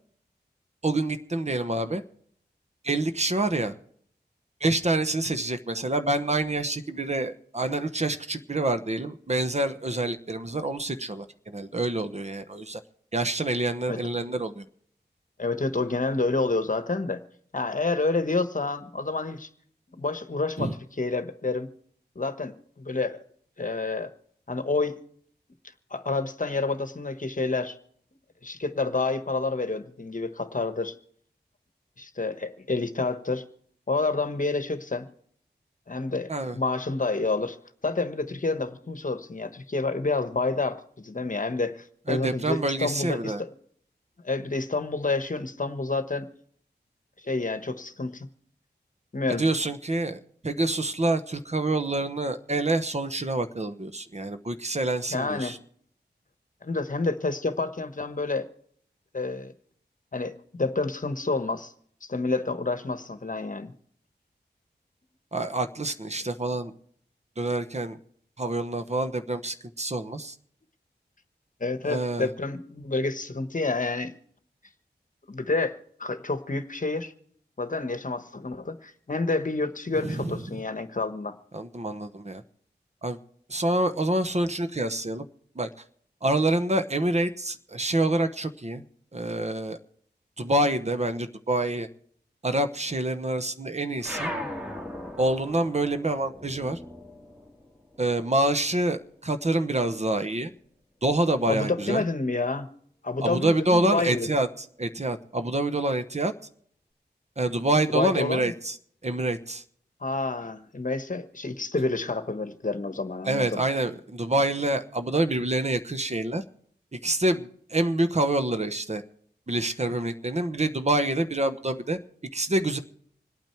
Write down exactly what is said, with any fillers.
O gün gittim diyelim abi. elli kişi var ya. beş tanesini seçecek mesela. Benle aynı yaştaki biri, aynen üç yaş küçük biri var diyelim. Benzer özelliklerimiz var. Onu seçiyorlar genelde. Öyle oluyor yani o yüzden. Yaştan eleyenler, Evet. elenenler oluyor. Evet evet, o genelde öyle oluyor zaten de. Ya eğer öyle diyorsan o zaman hiç baş uğraşma Türkiye ile derim. Zaten böyle e, hani o Arabistan Yarımadası'ndaki şeyler, şirketler daha iyi paralar veriyor, dediğin gibi Katar'dır, işte e, El İttihat'tır. Oralardan bir yere çöksen hem de Ha, maaşın da iyi olur. Zaten bir de Türkiye'den de kurtulmuş olursun ya. Türkiye biraz baydı artık bizi, değil mi ya? Hem de ben ve zaten deprem bölgesi İstanbul'da ya bir de. İsta- evet, bir de İstanbul'da yaşıyorsun. İstanbul zaten şey yani çok sıkıntı. E Bilmiyorum. diyorsun ki Pegasus'la Türk Hava Yolları'nı ele sonuçuna bakalım diyorsun. Yani bu ikisi elensin Yani diyorsun. hem de hem de test yaparken falan böyle e, hani deprem sıkıntısı olmaz. İşte milletle uğraşmazsın falan yani. Ha, haklısın işte falan dönerken havayolundan falan deprem sıkıntısı olmaz. Evet evet, Ee, deprem bölgesi sıkıntı ya yani. Bir de ka- çok büyük bir şehir. Zaten yaşaması sıkıntı. Hem de bir yurt dışı görmüş olursun yani en kralından. Anladım anladım ya. Abi, sonra o zaman sonucunu kıyaslayalım. Bak aralarında Emirates şey olarak çok iyi. Ee, Dubai'de bence Dubai Arap şeylerin arasında en iyisi. Olduğundan böyle bir avantajı var. Ee, maaşı Katar'ın biraz daha iyi. Doha da Abu bayağı Dhabi güzel. demedin mi ya? Abu Abu Dhabi mi Dhabi'de dedin, olan Dubai mi dedin? Etihad. Etihad. Abu Dhabi'de olan Etihad. E, Dubai'de olan Dubai'de olan, Emirates. Emirates. ha neyse şey, ikisi de Birleşik Arap Emirlikleri'nin, o zaman Evet, anladım. aynen. Dubai ile Abu Dhabi birbirlerine yakın şehirler. İkisi de en büyük hava yolları işte. Birleşik Arap Emirlikleri'nin. Biri Dubai'de, biri Abu Dhabi'de. İkisi de güzel,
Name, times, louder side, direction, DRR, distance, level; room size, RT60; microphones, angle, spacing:
voice 1, 0.8-2.0 2.8-3.7 4.6-12.8 13.1-14.6 20.6-20.7 36.3-36.6 42.1-43.4 49.3-55.6 65.3-66.7 67.4-68.0 68.4-70.3 71.8-72.3 80.0-80.4 81.5-82.4 83.0-83.2 83.5-85.3 85.5-85.7 86.2-88.8 89.1-89.8 90.4-91.9 92.4-94.3 95.2-96.8 98.0-100.5 101.0-102.0 103.2-106.3 107.4-108.8 109.0-109.6 113.3-116.4 116.9-119.0 119.5-122.0 122.3-122.8, right 2 dB, 40° right, 9 dB, 1.0 m, -27 dB
voice 2, 15.4-17.2 17.5-19.5 19.9-20.7 21.0-21.7 22.1-23.2 23.6-24.1 24.5-25.0 25.9-27.8 28.4-31.0 32.0-33.4 33.9-35.1 35.9-37.6 37.8-43.5 44.2-46.3 47.2-48.3 49.1-49.4 55.1-55.6 56.6-58.5 59.1-59.5 60.1-61.7 62.0-63.7 71.6-74.1 75.3-77.1 77.6-81.4 101.5-102.7 103.0-104.3 107.9-108.5 110.0-113.6, left 3 dB, 45° left, 10 dB, 1.2 m, -29 dB
sound 1, 94.0-98.9 99.2-100.6, left 1 dB, 10° right, 2.3 m, -39 dB
26.5 x 9.0 x 4.5 m, 0.63 s
wide cardioid pair, 55°, 18 cm